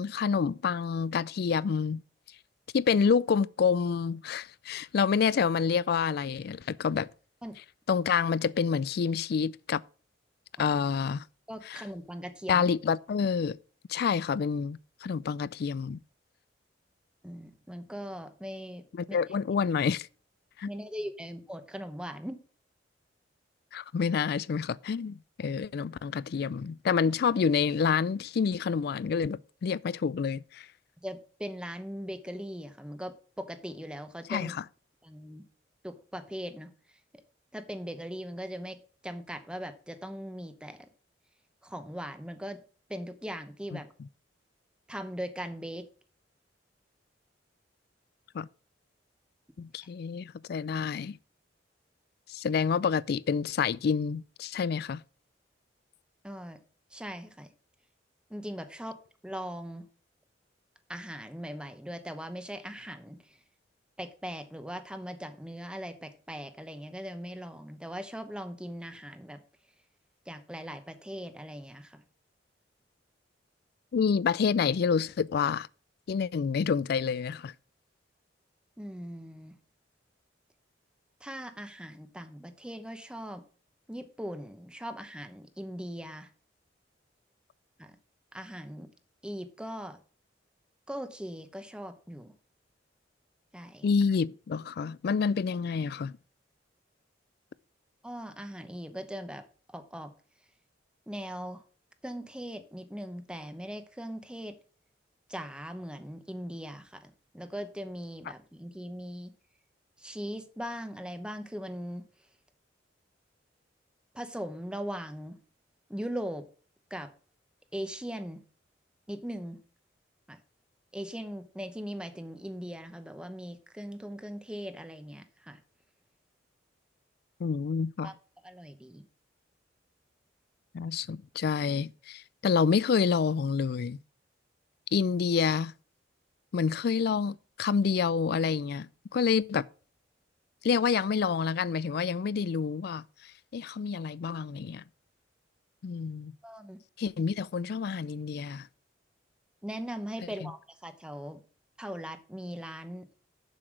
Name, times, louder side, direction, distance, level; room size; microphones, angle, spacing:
voice 1, 0.0-2.0 2.7-7.1 7.9-9.8 10.6-11.2 11.6-11.8 12.5-13.6 13.9-16.0 18.9-20.1 20.6-20.7 23.7-30.7 34.3-34.6 43.7-44.1 48.3-48.5 49.6-51.2 52.3-55.0 73.9-75.7 76.1-77.5 93.8-96.2 127.4-128.1 130.7-134.0 134.9-135.7 136.5-139.7 140.6-144.8 145.8-146.3 147.0-148.7 150.4-150.5, left 6 dB, 55° left, 0.3 m, -28 dB
voice 2, 11.5-12.7 17.2-19.2 20.6-22.4 31.0-34.5 35.0-35.4 35.8-36.7 37.5-38.8 39.0-40.9 41.6-42.6 42.9-43.9 44.9-45.9 56.2-56.6 56.9-57.5 58.3-59.9 60.9-63.2 64.0-69.4 70.3-72.0 78.8-79.5 81.2-83.4 83.9-86.3 87.8-88.0 88.3-88.9 89.2-90.0 90.9-92.3 93.5-93.8 98.0-99.4 99.7-100.1 101.1-101.6 102.0-104.5 105.3-109.3 110.0-112.0 114.1-115.4 115.9-116.5 116.9-117.1 117.7-118.4 119.1-119.6 120.3-120.4 120.9-125.6 128.0-128.1 128.4-129.0 146.4-146.8 149.6-151.4 151.8-153.1, equal, 5° right, 0.8 m, -40 dB
7.3 x 6.8 x 6.1 m
head